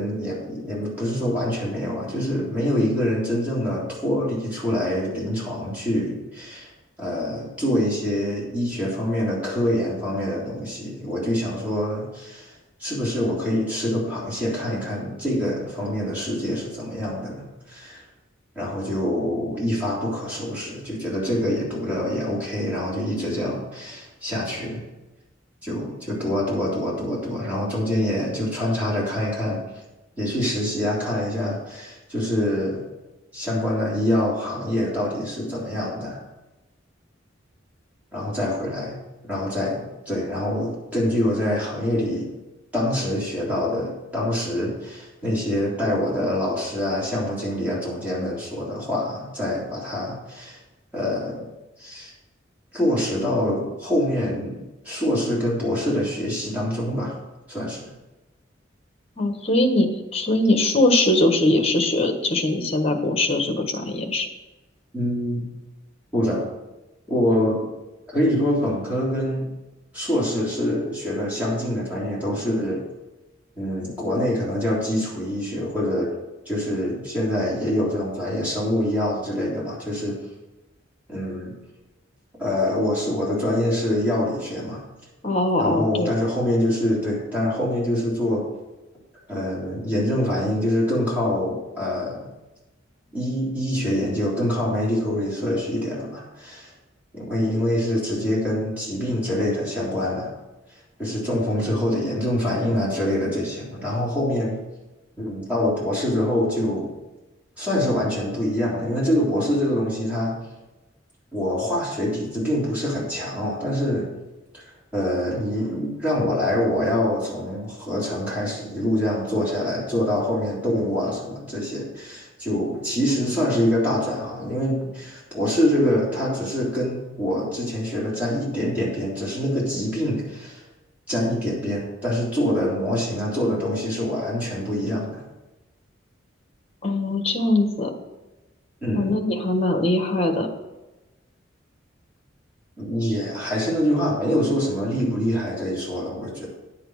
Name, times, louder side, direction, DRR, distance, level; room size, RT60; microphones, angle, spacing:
voice 1, 0.0-6.7 7.0-12.5 12.8-18.0 18.5-24.8 25.6-29.6 30.2-32.8 33.3-36.2 38.1-42.3 42.7-50.6 50.9-51.5 51.8-52.1 52.7-57.1 57.5-57.9 64.9-65.5 66.1-66.4 67.1-67.7 68.1-69.5 69.9-72.8 73.6-76.1 76.4-80.2 81.1-81.5 82.4-84.8 85.6-88.5 89.3-92.2 93.1-96.7 97.1-100.3 101.0-104.6 105.2-106.9 107.6-110.4 111.3-114.1 114.5-130.6 131.1-135.2 138.8-139.1 142.8-146.5, left 1 dB, 10° right, -7 dB, 3.4 m, -25 dB
voice 2, 59.2-59.9 60.1-64.3 85.2-86.1 136.8-137.9 138.9-140.5, left 1 dB, 30° left, 5 dB, 1.2 m, -21 dB
10.0 x 7.8 x 4.8 m, 1.1 s
head